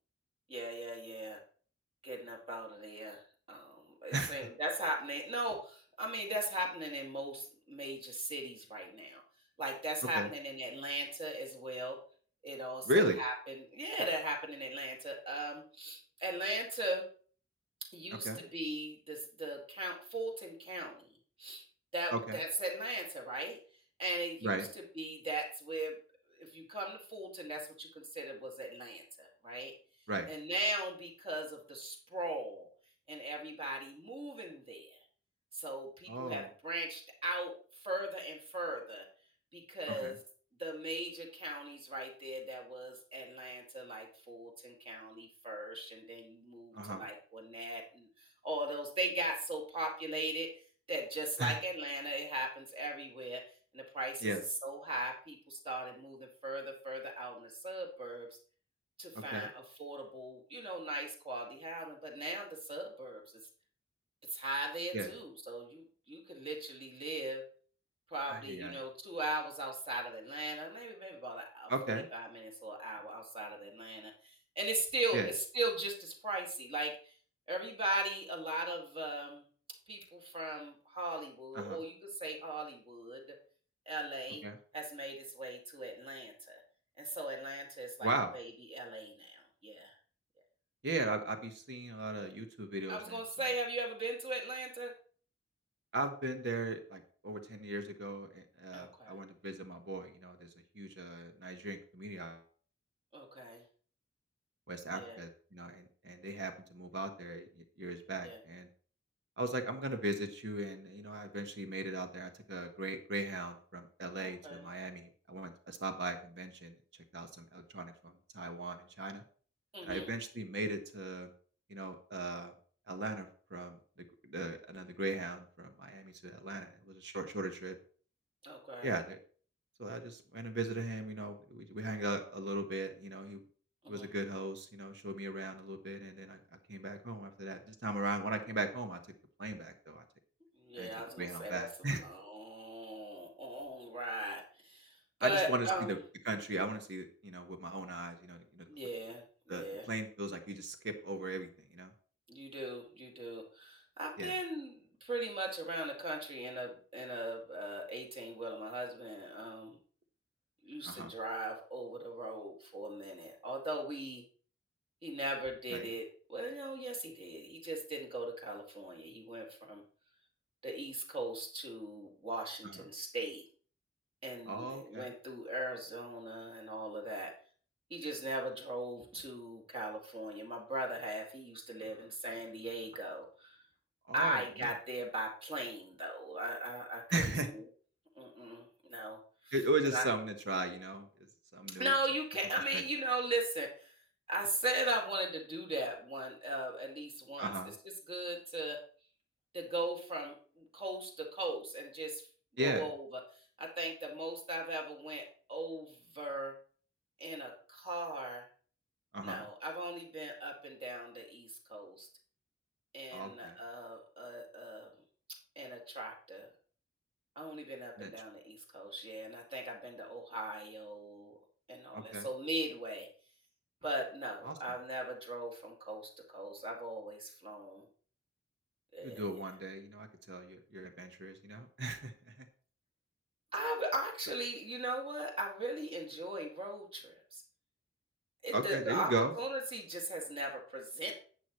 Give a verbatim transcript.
Yeah, yeah, yeah. Getting up out of there. Um, it seem that's happening. No, I mean that's happening in most major cities right now. Like that's Okay. happening in Atlanta as well. It also Really? happened. Yeah, that happened in Atlanta. Um, Atlanta used Okay. to be this the count Fulton County. That Okay. that's Atlanta, right? And it used Right. to be that's where if you come to Fulton, that's what you consider was Atlanta, right? Right. And now because of the sprawl and everybody moving there, so people have Oh, branched out further and further because okay. the major counties right there that was Atlanta, like Fulton County first, and then you move to Uh-huh. like Gwinnett and all those, they got so populated that just like Atlanta, it happens everywhere. And the prices are Yes. so high, people started moving further, further out in the suburbs to find Okay. affordable, you know, nice quality housing. But now the suburbs is it's high there Yeah. too. So you you could literally live I probably, hear you ya. know, two hours outside of Atlanta, maybe maybe about a, a Okay. forty-five minutes or an hour outside of Atlanta. And it's still Yeah. it's still just as pricey. Like everybody, a lot of um, people from Hollywood, or Uh-huh. you could say Hollywood, L A, Okay. has made its way to Atlanta. And so Atlanta is like the Wow. baby L A now. Yeah. Yeah. Yeah, I I be seeing a lot of YouTube I videos was gonna and say, and have you ever been to Atlanta? I've been there, like, over ten years ago, and, uh, I Okay. went to visit my boy, you know, there's a huge, uh, Nigerian community out Okay. West Yeah. Africa, you know, and and they happened to move out there y years back, Yeah. and I was like, "I'm gonna visit you," and, you know, I eventually made it out there. I took a Grey Greyhound from L A to Okay. Miami. I went I stopped by a convention, checked out some electronics from Taiwan and China, and I Mhm. eventually made it to, you know, uh, Atlanta from the the another Greyhound from Miami to Atlanta. It was a short shorter trip. Okay. Yeah, the so I just went and visited him, you know, we we hung out a little bit, you know, he he was a Mhm. good host, you know, showed me around a little bit, and then I I came back home after that. This time around, when I came back home, I took the plane back, though, I took I didn't Yeah, I take the was gonna Greyhound say back. that's a long, long ride. I just But wanna see um, the the country, I wanna see it, you know, with my own eyes, you know you know, with yeah, the the yeah. plane feels like you just skip over everything, you know? You do, you do. I've Yeah. been pretty much around the country in a in a uh, eighteen wheeler. My husband um used to Uh-huh. drive over the road for a minute. Although we he never did Right. it. Well, no, yes he did. He just didn't go to California. He went from the East Coast to Uh-huh. Washington State and Oh, okay. went through Arizona and all of that. He just never drove to California. My brother have. He used to live in San Diego. I Oh, yeah. got there by plane though. I I, I couldn't see. Mm-mm, no, It it was and just I something to try, you know? It's something new, no. some You can't. different I mean, you perspective. know, listen. I said I wanted to do that one uh, at least once. Uh-huh. It's just good to to go from coast to coast and just Yeah. go over. I think the most I've ever went over in a car. Uh-huh. No, I've only been up and down the East Coast in Okay. uh, uh, um, in a tractor. I've only been up and That's down the East Coast, yeah, and I think I've been to Ohio and all that. okay. So Midway. But no, Awesome. I've never drove from coast to coast. I've always flown. You'll Yeah, do it yeah. one day, you know, I could tell you're you're adventurous, you know? I've actually, you know what? I really enjoy road trips. It the Okay, the there you go. opportunity just has never present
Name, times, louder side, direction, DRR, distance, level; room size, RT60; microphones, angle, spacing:
voice 1, 0.5-1.4 2.0-9.2 9.6-12.0 12.4-17.1 17.9-21.0 21.4-21.7 21.9-23.6 24.0-24.7 25.0-26.0 26.4-29.7 30.3-32.7 33.1-35.0 35.5-39.1 39.5-40.2 40.6-50.5 50.9-53.4 53.7-54.3 54.6-58.3 59.0-63.2 64.3-67.4 68.1-77.1 77.5-79.4 79.9-83.4 83.9-84.4 84.7-86.6 87.0-89.9 92.9-94.9 98.7-99.2 103.1-103.6 104.9-105.2 108.2-108.4 114.2-114.7 119.7-120.1 128.4-128.9 133.8-134.1 140.6-141.7 141.9-144.9 145.2-145.9 148.7-149.9 152.3-159.8 160.6-164.2 165.0-169.8 170.6-173.4 174.2-177.3 177.9-183.6 184.1-187.0 188.2-189.2 189.4-189.5 189.8-190.1 191.8-193.9 194.3-197.5 198.1-198.8 199.5-202.3 202.5-203.1 203.6-206.5 207.2-208.5 209.2-212.1 212.9-214.9 215.6-216.5 217.4-221.4 221.7-223.1 223.8-227.9 228.9-229.3 233.5-237.4 238.4-241.1, right 1 dB, 30° right, 1 dB, 2.1 m, -39 dB
voice 2, 12.8-13.2 18.2-18.4 22.1-22.4 24.4-24.7 30.1-30.3 36.1-36.5 39.9-40.1 46.7-47.0 51.4-51.6 54.2-54.4 59.1-59.5 64.9-65.1 68.3-68.8 71.7-72.1 75.1-75.3 81.5-81.8 84.4-84.6 88.0-88.3 90.8-93.2 95.9-100.5 100.7-102.4 104.7-108.7 109.4-116.7 117.1-119.2 119.8-121.3 121.7-122.5 122.9-127.7 128.8-129.2 129.8-133.4 133.9-136.4 136.7-139.0 139.4-140.0 140.8-140.9 141.2-142.0 145.2-146.0 146.2-148.7 149.5-151.9 154.2-154.3 160.8-161.1 165.7-165.9 172.6-172.7 174.5-175.1 184.1-184.7 187.1-187.5 189.5-191.1 191.5-191.9 192.7-192.8 197.4-197.7 202.6-202.9 209.1-209.5 213.1-213.6 218.0-218.1 221.9-222.3 224.4-224.6 229.0-232.5 238.5-239.3, right 2 dB, 70° right, 7 dB, 1.3 m, -38 dB
11.0 x 8.2 x 3.1 m, 0.44 s
head